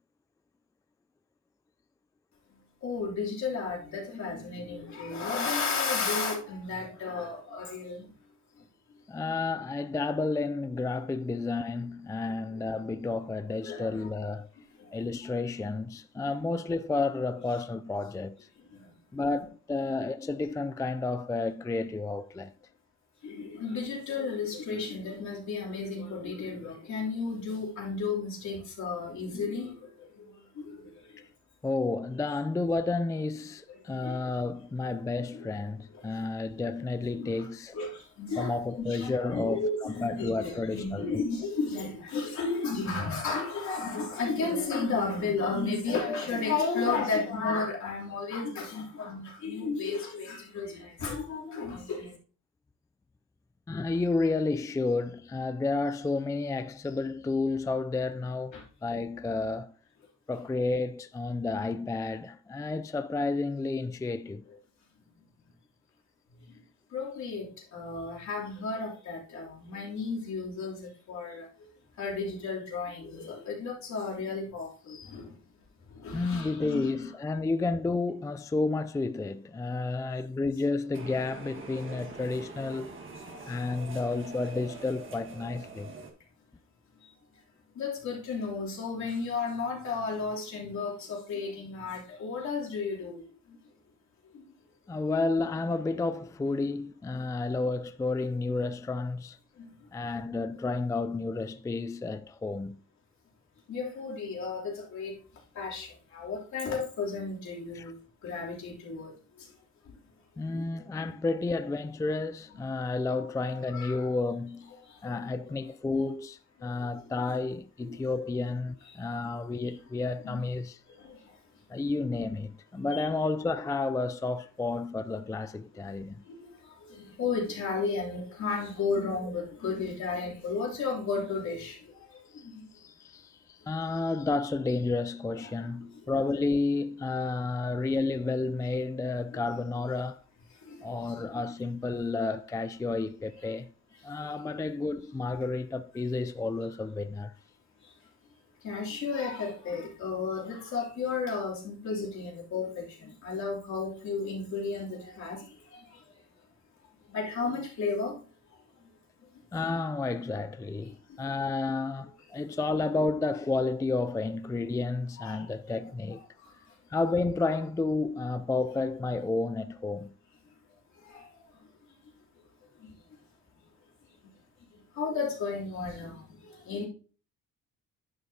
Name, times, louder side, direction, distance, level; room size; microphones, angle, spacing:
voice 1, 2.8-8.1 12.3-12.4 13.6-14.0 14.8-14.9 18.7-18.9 19.2-19.5 23.2-31.2 33.7-34.2 34.9-35.0 35.3-35.4 35.9-36.3 37.2-37.5 37.7-52.2 58.5-58.6 66.5-66.6 66.9-71.5 72.0-75.4 75.9-77.1 87.7-93.6 94.3-94.4 99.6-99.7 103.7-105.1 105.5-107.9 108.2-109.5 109.8-110.0 110.5-110.6 111.0-111.2 113.5-114.2 114.8-115.5 116.6-117.0 117.3-117.4 117.8-118.0 119.1-119.3 119.6-119.8 120.2-120.4 120.9-121.3 122.9-123.1 126.2-132.7 135.4-136.0 139.3-139.4 140.6-141.4 144.0-144.1 147.8-147.9 148.6-156.0 157.1-158.2 159.7-159.8 160.8-161.2 165.2-165.8 166.4-166.5 170.9-171.3 172.8-172.9 174.7-176.8, left 4 dB, 65° left, 3.2 m, -34 dB
voice 2, 9.1-14.5 14.9-18.5 19.1-22.5 31.6-37.8 38.4-41.2 53.7-59.7 60.3-64.4 76.1-82.9 83.5-85.9 94.9-99.4 99.9-102.8 107.7-107.9 110.4-114.7 115.0-120.8 121.7-126.3 132.3-132.5 132.7-140.2 140.8-143.7 144.0-147.3 159.5-166.2 166.9-170.2, left 3 dB, 10° left, 0.3 m, -31 dB
sound 1, 80.9-86.1, right 3 dB, 40° right, 1.7 m, -44 dB
10.5 x 6.8 x 2.8 m
cardioid pair, 90°, 30 cm